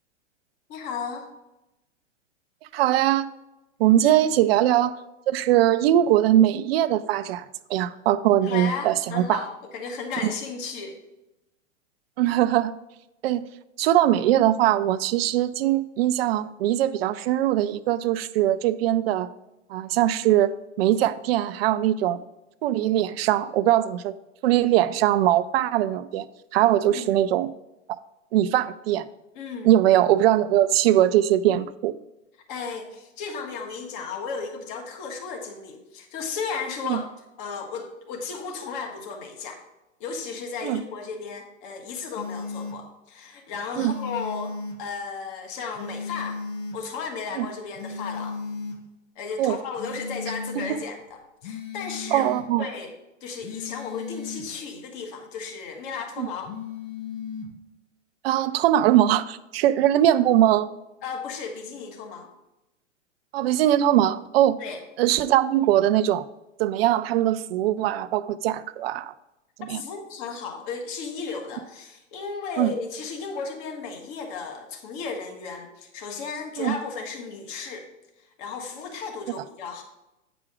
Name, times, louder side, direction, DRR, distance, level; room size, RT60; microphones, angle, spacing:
voice 1, 0.7-1.3 4.0-4.2 8.4-11.0 26.9-27.2 29.3-29.7 32.5-37.1 37.4-39.6 40.0-46.4 46.7-48.4 49.1-52.3 52.6-52.9 53.2-56.5 61.0-62.3 64.6-64.8 69.7-77.9 78.4-79.8, left 5 dB, 40° left, 3 dB, 1.6 m, -34 dB
voice 2, 2.7-3.3 3.8-5.0 5.3-9.4 12.2-12.7 13.2-13.4 13.8-19.3 19.7-20.5 20.8-22.2 22.6-24.1 24.4-26.3 26.5-27.5 28.3-29.1 29.6-31.9 36.8-37.0 40.6-40.8 43.8-43.9 47.4-47.5 49.4-49.6 50.7-50.8 52.1-52.7 56.2-56.3 58.2-60.7 63.3-64.6 65.0-66.2 66.6-69.1 69.6-69.8 72.6-72.7 76.6-76.8, right 12 dB, 50° right, 13 dB, 0.5 m, -21 dB
sound 1, 42.2-42.8 43.8-44.8 45.8-46.8 47.8-48.8 49.8-50.8 51.4-52.5 53.4-54.5 56.4-57.5, left 4 dB, 80° left, 1.5 m, -35 dB
8.8 x 5.0 x 4.8 m, 0.95 s
hypercardioid pair, 125°, 38 cm